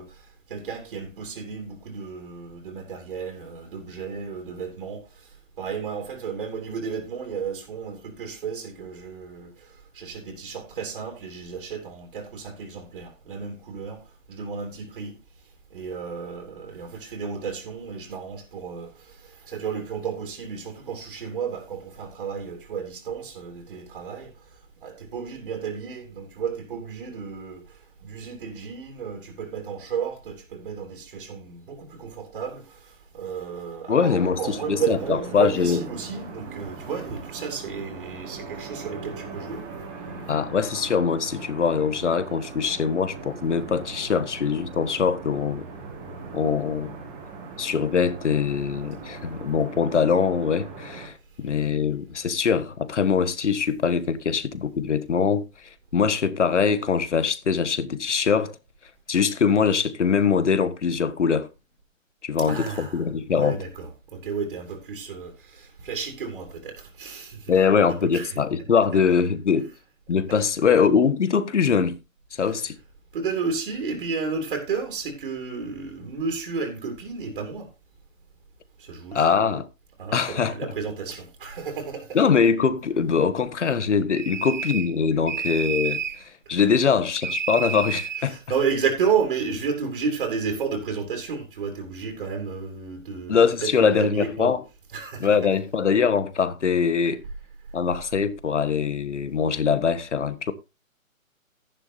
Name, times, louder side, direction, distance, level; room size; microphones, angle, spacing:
voice 1, 0.0-15.2 15.7-24.5 24.8-39.6 62.4-68.4 68.9-69.0 72.4-72.6 73.1-77.7 78.8-79.3 80.0-82.2 86.5-86.6 88.2-94.5 94.9-95.3, right 6 dB, 40° right, 2.7 m, -32 dB
voice 2, 33.9-35.8 40.3-45.6 46.3-46.9 47.6-55.5 55.9-58.5 59.1-61.5 62.2-63.6 67.5-69.7 70.1-72.0 72.4-72.7 79.1-79.7 80.1-80.6 82.1-86.0 86.5-88.4 93.3-94.6 95.2-97.2 97.7-100.5, left 6 dB, 60° left, 1.5 m, -22 dB
sound 1, 34.2-51.1, right 4 dB, 15° right, 2.0 m, -40 dB
sound 2, 84.1-85.0 85.3-86.2 87.2-88.3, right 7 dB, 60° right, 1.1 m, -30 dB
13.5 x 11.0 x 2.7 m
hypercardioid pair, 155°, 41 cm